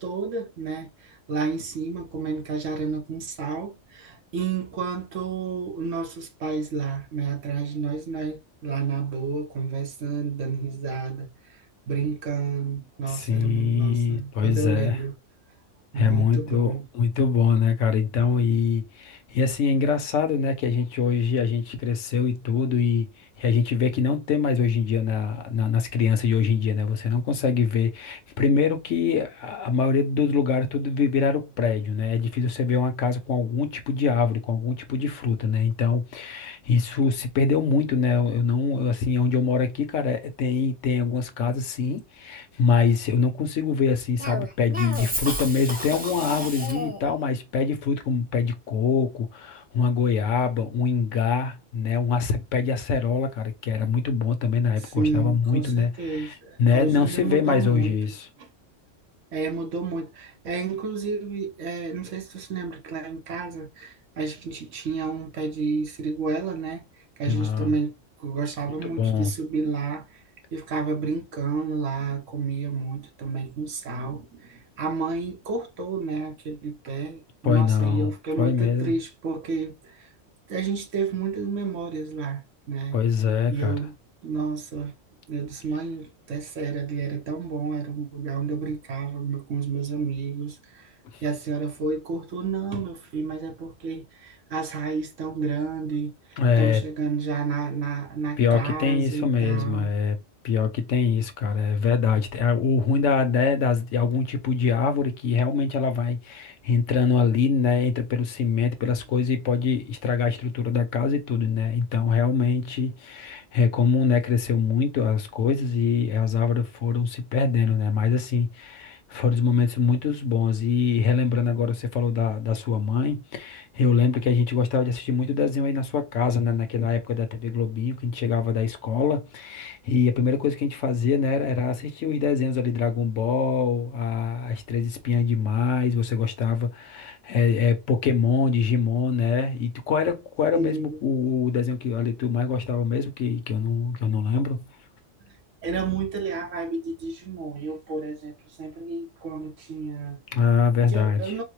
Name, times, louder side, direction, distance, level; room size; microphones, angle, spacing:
voice 1, 0.0-11.3 11.9-15.1 15.9-16.8 54.8-58.0 58.4-58.5 59.3-66.8 67.2-67.9 68.2-70.2 70.5-80.1 80.5-83.0 83.5-83.9 84.2-84.9 85.3-90.9 91.2-99.9 140.5-141.0 145.6-150.2 150.9-151.4, right 5 dB, 80° right, 1.3 m, -30 dB
voice 2, 13.1-15.0 15.9-23.1 23.4-58.3 67.3-67.7 69.0-69.3 77.4-78.9 82.9-83.8 91.1-91.2 96.4-96.8 98.4-100.2 100.4-144.6 150.3-151.3, left 6 dB, 80° left, 1.0 m, -24 dB
Cough, 44.2-47.1, equal, 10° right, 0.6 m, -32 dB
4.1 x 2.0 x 3.0 m
omnidirectional pair, 1.3 m